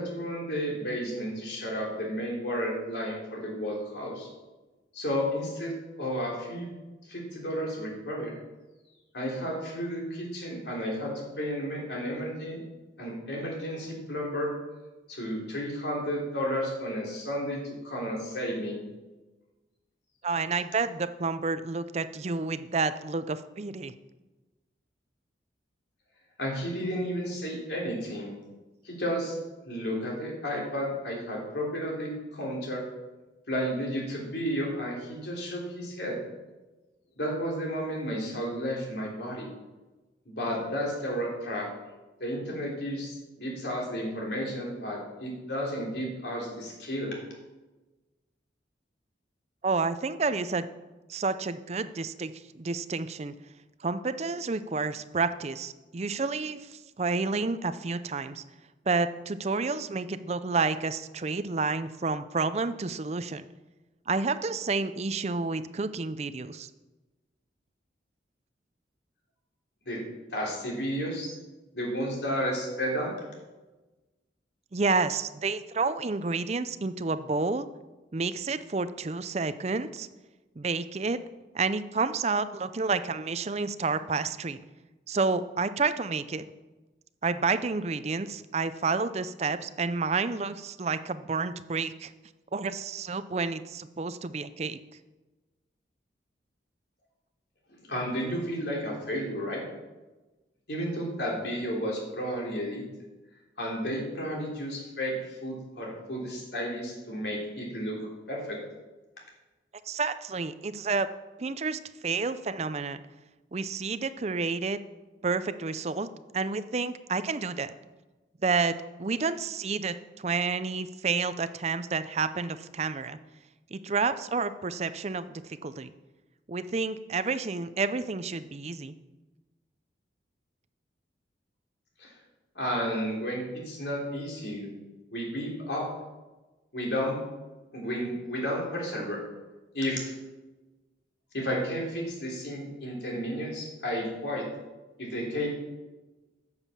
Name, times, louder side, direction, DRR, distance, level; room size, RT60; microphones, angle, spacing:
voice 1, 0.0-4.3 4.9-6.7 7.1-8.3 9.1-12.6 13.0-14.5 15.1-18.8 26.4-28.3 28.8-29.4 29.6-32.8 33.5-36.2 37.2-39.5 40.2-41.7 42.2-47.1 69.8-70.0 70.3-71.3 71.7-73.1 97.7-99.6 100.7-102.8 103.6-108.0 108.3-108.6 132.0-132.1 132.5-134.7 135.1-135.9 136.7-137.1 137.7-139.2 139.7-140.1 141.3-144.5 145.0-145.5, equal, 70° left, -2 dB, 3.4 m, -32 dB
voice 2, 20.2-23.9 49.6-50.7 51.1-53.3 53.8-58.4 58.9-63.4 64.1-66.7 74.7-77.7 78.1-80.1 80.6-81.2 81.5-84.6 85.1-86.4 87.2-92.1 92.5-94.8 109.9-111.1 111.4-113.0 113.5-114.8 115.2-116.1 116.3-117.7 118.4-123.2 123.7-125.9 126.5-128.9, right 4 dB, 35° right, 12 dB, 0.5 m, -30 dB
9.7 x 7.2 x 7.3 m, 1.1 s
head